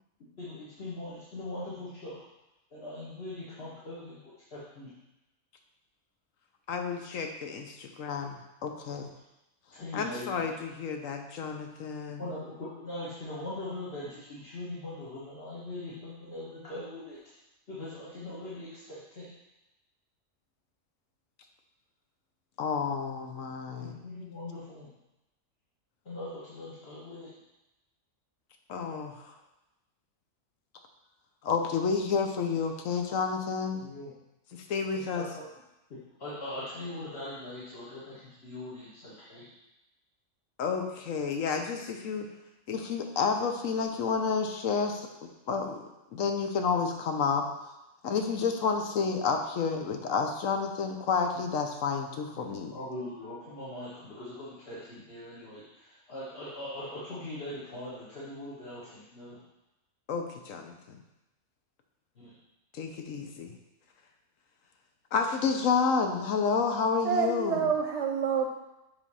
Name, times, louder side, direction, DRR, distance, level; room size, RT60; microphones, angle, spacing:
voice 1, 0.4-2.2 2.7-4.9 9.7-10.5 12.2-17.2 17.7-19.3 23.8-24.9 26.1-27.3 33.8-34.1 34.5-34.7 34.9-35.5 35.9-39.4 52.4-52.5 52.7-59.4 62.2-62.3, left 1 dB, 50° left, -8 dB, 1.7 m, -41 dB
voice 2, 6.7-9.1 9.9-12.2 22.6-23.9 28.7-29.3 31.4-33.8 34.7-35.3 40.6-42.3 42.7-47.5 48.0-52.8 60.1-61.0 62.7-63.5 65.1-67.7, left 5 dB, 80° left, 5 dB, 1.2 m, -30 dB
voice 3, 67.0-68.5, right 6 dB, 65° right, 3 dB, 0.8 m, -27 dB
7.8 x 3.4 x 5.5 m, 0.95 s
omnidirectional pair, 1.4 m